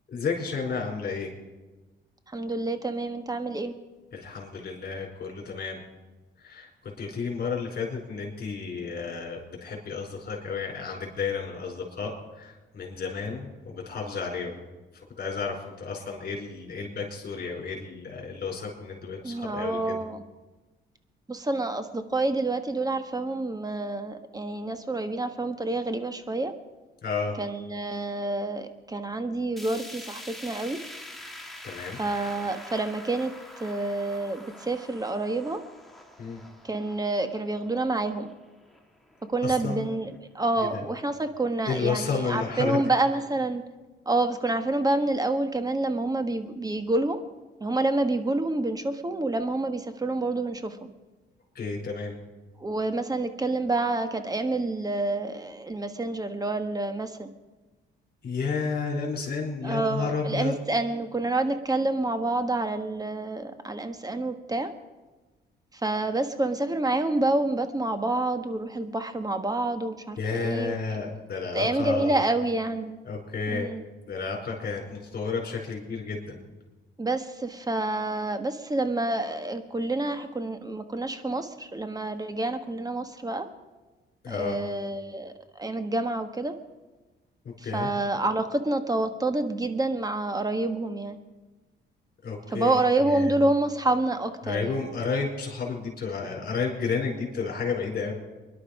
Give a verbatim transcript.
ازيك يا شيماء عاملة ايه؟ الحمد لله تمام، انت عامل ايه؟ الحمد لله كله تمام. كنت قلت لي المرة اللي فاتت ان انتي آه، بتحبي اصدقائك اوي، يعني عندك دايرة من الاصدقاء من زمان وبتحافظي عليهم. فكنت عايز اعرف انت اصلا ايه ال ايه الباك ستوري او ايه ال- اللي وصلكم ان انتوا بقيتوا صحاب قوي كده. اه، بص انا اصدقائي دلوقتي دول عارفاهم، آه، يعني ناس قريبين عارفاهم بطريقه غريبه شويه. اه. كان آه، كان عندي جارتي صاحبتنا قوي. تمام. ف... فلما كانت آه، بتسافر لقرايبها، مم. كان آه، كانوا بياخدونا معاهم. فكنا اصلا بن ايه اه ده؟ واحنا اصلا ايه كنا اللي يعني وصلنا للمرحلة عارفينهم دي؟ بقى مثلا. اه بس كنا عارفينهم بقى من الاول كمان لما هما بي... بيجوا لهم. هما لما بيجوا لهم بنشوفهم، ولما هما بيسافروا لهم برضه بنشوفهم. اوكي تمام. ومثلا نتكلم بقى، كانت ايام ال- الماسنجر اللي هو الماسن. يا لمس ان يا اه نهار الام ابيض. اس ان، وكنا نقعد نتكلم مع بعض على ال على الام اس ان وبتاع. فبس كنا بنسافر معاهم بقى ونبات مع بعض ونروح البحر مع بعض ومش عارفه ايه. يا ده كانت ايام جميله العلاقة. قوي يعني. اوكي. مم. ده العلاقة كانت متطورة بشكل كبير جدا. بس ف بس لما كلنا كن... ما كناش في مصر، لما رجعنا كلنا مصر بقى. اه. آه، ايام الجامعه وكده. اوكي. فعلاقتنا توطدت جدا مع قرايبهم يعني. فبقوا اوكي قرايبهم دول يا هم اصحابنا اكتر قرايبهم، يعني. قرايب صحابك دي بتبقى قرايب جيرانك دي بتبقى حاجة بعيدة قوي.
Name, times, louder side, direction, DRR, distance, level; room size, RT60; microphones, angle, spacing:
voice 1, 0.1-1.3 4.1-5.8 6.4-14.6 14.9-20.0 27.0-27.4 31.6-32.0 36.2-36.4 39.4-39.9 40.6-40.8 41.7-42.8 51.5-52.2 58.2-60.6 70.2-72.2 73.0-73.7 74.1-76.4 84.2-84.6 87.6-87.9 92.2-93.4 94.4-98.1, left 5 dB, 50° left, 0 dB, 4.7 m, -32 dB
voice 2, 2.3-3.7 19.2-20.2 21.3-26.5 27.4-30.8 32.0-35.6 36.6-38.3 39.3-43.6 44.0-47.2 47.6-50.9 52.6-57.3 59.6-64.7 65.7-70.8 71.5-73.0 73.5-73.8 77.0-83.5 84.3-86.5 87.6-91.2 92.5-94.8, right 2 dB, 20° right, 8 dB, 1.5 m, -28 dB
sound 1, 29.6-39.7 40.1-40.2 40.6-40.7 41.5-41.6, left 1 dB, ahead, 2.0 m, -45 dB
23.5 x 11.0 x 4.9 m, 1.2 s
cardioid pair, 90°, 20 cm